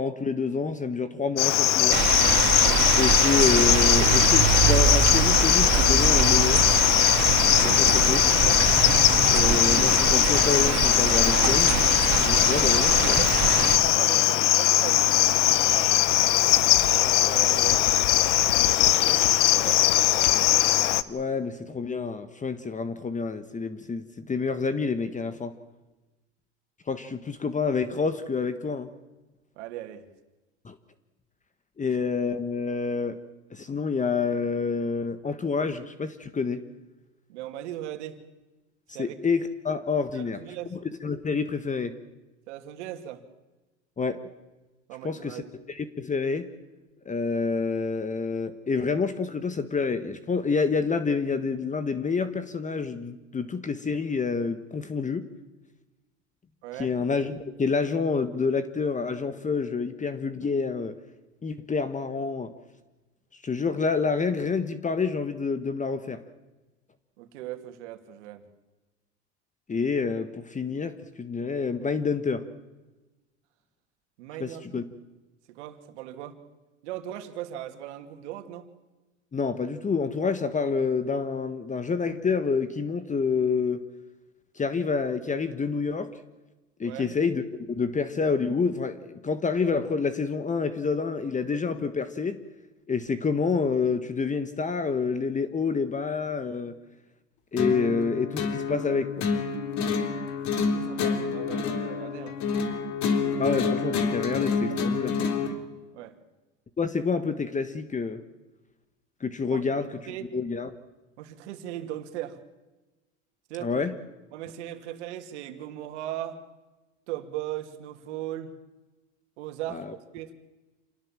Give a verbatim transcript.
tous les deux ans, ça me dure trois mois, quatre mois. Et c'est euh, un série connu qui devient un moment. Dans cette photo. Euh, moi je suis parti en Thaïlande pour faire regarder le film. Je suis là d'ailleurs. Ouais, mais c'est trop bien. Friends, c'est vraiment trop bien. C'est les- c'est- c'est tes meilleurs amis, les mecs, à la fin. Je crois que je suis plus copain avec Ross qu'avec toi, hein. Allez, allez. Et euh, sinon, il y a euh, Entourage, je sais pas si tu connais. Mais on m'a dit de regarder. C'est C'est avec. C'est à extraordinaire. Los Je Angeles. pense que c'est ma série préférée. C'est à Los Angeles, ça. Ouais, je Non, mais pense que c'est ma ouais. série préférée. Euh, et vraiment, je pense que toi, ça te plairait. Et je pense, il y a, il y a l'un des, il y a des- l'un des meilleurs personnages de, de toutes les séries euh, confondues, qui est Ouais. un agent, qui est l'agent euh, de l'acteur, agent Fudge, euh, hyper vulgaire, euh, hyper marrant. Je te jure, là, là, rien, que- rien que d'y parler, j'ai envie de, de me la refaire. Ok, ouais, faut que je regarde, faut que je regarde. Et euh, pour finir, qu'est-ce que je dirais? Mindhunter. Je sais pas si tu Mindhunter. connais. C'est quoi? Ça parle de quoi? Déjà, Entourage, c'est quoi? Ça, ça parle d'un groupe de rock, non? Non, pas du tout. Entourage, ça parle d'un d'un jeune acteur euh, qui monte, euh, qui arrive à- qui arrive de New York et qui Ouais. essaye de, de percer à Hollywood. Enfin, quand tu arrives à la, pro- de la saison un, épisode un, il a déjà un peu percé. Et c'est comment euh, tu deviens une star, euh, les, les hauts, les bas, euh, et, euh, et tout ce qui se passe avec, quoi. Ok, sympa. Ah bah, je vais je vais regarder, hein. Ah ouais, franchement, tu t'es regardé, c'est extraordinaire. Ouais. Toi, c'est quoi un peu tes classiques euh, que tu Moi, je regardes, que tu suis très, regardes? moi, je suis très série de gangsters. Ah C'est-à-dire que ouais? moi, mes séries préférées, c'est Gomorrah, Top Boy, Snowfall, Ozark, tu vois ce Ah, que c'est.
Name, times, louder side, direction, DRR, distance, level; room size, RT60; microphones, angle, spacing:
voice 1, 0.0-2.0 3.0-6.7 7.6-8.2 9.3-11.8 12.2-13.3 21.1-25.5 26.9-28.9 30.6-30.8 31.8-33.2 33.5-36.6 38.9-40.4 40.7-41.9 44.0-44.2 45.0-45.4 45.7-46.5 47.0-55.3 56.8-57.3 57.6-61.0 61.4-62.5 63.3-66.2 69.7-72.5 74.4-74.8 79.3-83.8 84.5-86.1 86.8-92.4 92.9-96.7 97.5-99.3 103.4-105.6 106.8-108.2 109.2-110.7 113.6-113.9 119.7-119.9, left 5 dB, 20° left, 11 dB, 1.6 m, -28 dB
Cricket, 1.4-21.0, left 14 dB, 85° left, 1.1 m, -21 dB
sound 1, 1.9-13.8, right 10 dB, 55° right, 2.5 m, -25 dB
voice 2, 13.6-16.0 16.8-17.8 18.8-19.8 29.6-30.1 37.3-38.2 38.9-39.2 40.1-40.8 42.5-43.2 44.9-45.5 56.6-56.9 67.2-68.4 74.2-74.8 75.5-76.4 76.8-78.7 86.8-87.1 100.6-102.4 105.9-106.2 109.5-109.6 110.1-110.3 111.2-112.4 113.5-113.7 114.3-116.4 117.1-118.5 119.4-119.8 120.1-120.3, right 12 dB, 75° right, 8 dB, 2.6 m, -38 dB
sound 2, 97.6-105.6, left 5 dB, 50° left, 3.6 m, -28 dB
28.0 x 19.0 x 7.5 m, 1.1 s
hypercardioid pair, 85°, 35 cm